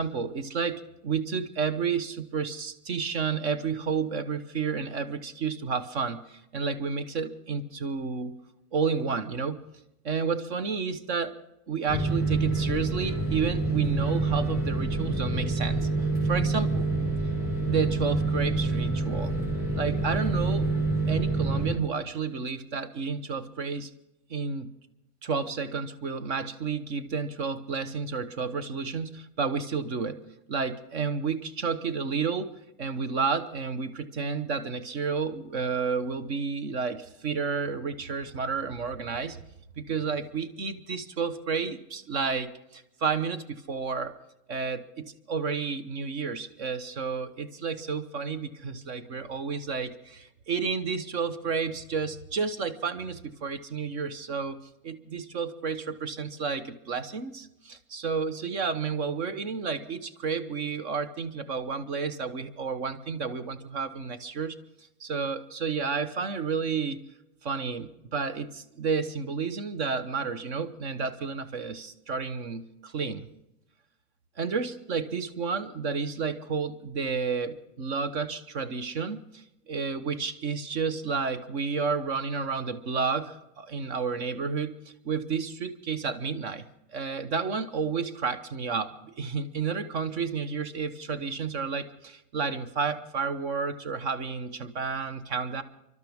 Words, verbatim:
example, it's like we took every superstition, every hope, every fear, and every excuse to have fun, and like we mix it into all in one, you know. And what's funny is that we actually take it seriously, even we know half of the rituals don't make sense. For example, the twelve grapes ritual. Like, I don't know any Colombian who actually believes that eating twelve grapes in twelve seconds will magically give them twelve blessings or twelve resolutions, but we still do it. Like, and we chuck it a little and we laugh and we pretend that the next year uh, will be like fitter, richer, smarter, and more organized. Because like we eat these twelve grapes like five minutes before uh, it's already New Year's. Uh, so it's like so funny because like we're always like eating these twelve grapes just just like five minutes before it's New Year's. So it these twelve grapes represents like blessings. So so yeah, I mean, while we're eating like each grape, we are thinking about one bless that we or one thing that we want to have in next year's. So so yeah, I find it really funny, but it's the symbolism that matters, you know, and that feeling of uh, starting clean. And there's like this one that is like called the luggage tradition, uh, which is just like we are running around the block in our neighborhood with this suitcase at midnight. Uh, that one always cracks me up. In, in other countries, New Year's Eve traditions are like lighting fi- fireworks or having champagne countdown.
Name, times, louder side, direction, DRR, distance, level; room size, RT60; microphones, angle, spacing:
voice 1, 0.0-8.4 8.7-9.6 10.0-11.3 11.7-15.9 16.2-16.9 17.6-19.4 19.8-20.7 21.1-23.9 24.3-24.7 25.2-30.2 30.5-39.4 39.8-44.1 44.5-54.6 54.8-64.6 65.0-67.0 67.4-73.2 74.4-84.7 85.0-86.6 86.9-95.6, right 5 dB, 45° right, 13 dB, 1.0 m, -31 dB
sound 1, 11.9-21.7, right 3 dB, 5° right, 4.8 m, -27 dB
30.0 x 12.0 x 3.5 m, 0.88 s
supercardioid pair, 165°, 44 cm